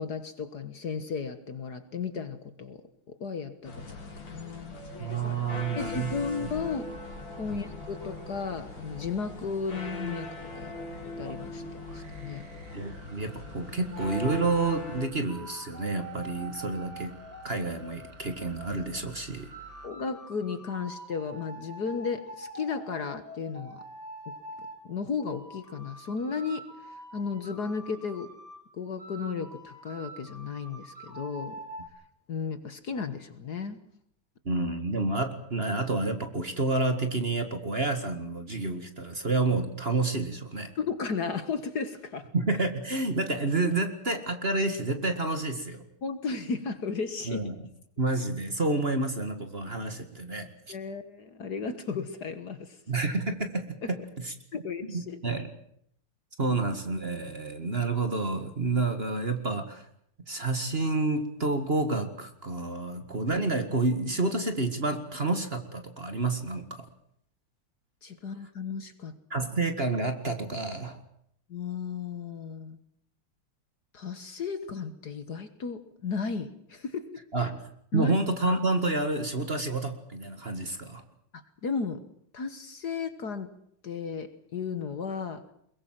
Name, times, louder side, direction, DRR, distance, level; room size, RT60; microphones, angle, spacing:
voice 1, 0.0-2.8 3.1-4.8 5.8-6.8 7.4-10.3 10.5-10.7 11.2-11.6 11.9-12.4 19.8-23.8 24.8-28.3 28.7-31.6 32.3-33.8 40.8-42.3 46.0-47.4 50.7-52.8 53.8-53.9 54.5-55.2 68.0-69.1 71.5-72.8 73.9-77.1 77.9-78.2 81.3-82.0 82.3-83.5 83.8-85.4, left 5 dB, 50° left, 10 dB, 1.8 m, -34 dB
sound 1, 3.6-15.1, left 2 dB, 85° left, 4.7 m, -40 dB
voice 2, 5.0-6.1 6.4-6.5 7.5-7.6 12.7-17.2 17.4-19.5 34.5-40.7 42.3-45.8 47.2-47.7 48.0-50.7 52.9-54.3 54.9-55.5 56.4-59.9 60.3-66.9 69.3-71.0 77.3-77.6 77.9-81.0, right 3 dB, 30° right, 7 dB, 1.9 m, -29 dB
Korg Monotron Drone, 6.7-19.9, right 2 dB, 60° right, 2.9 m, -52 dB
sound 2, 13.9-14.8 15.3-19.0 19.5-24.8 25.3-28.6 29.0-31.9, right 1 dB, 15° left, 3.8 m, -45 dB
22.5 x 22.0 x 7.5 m, 0.69 s
omnidirectional pair, 2.4 m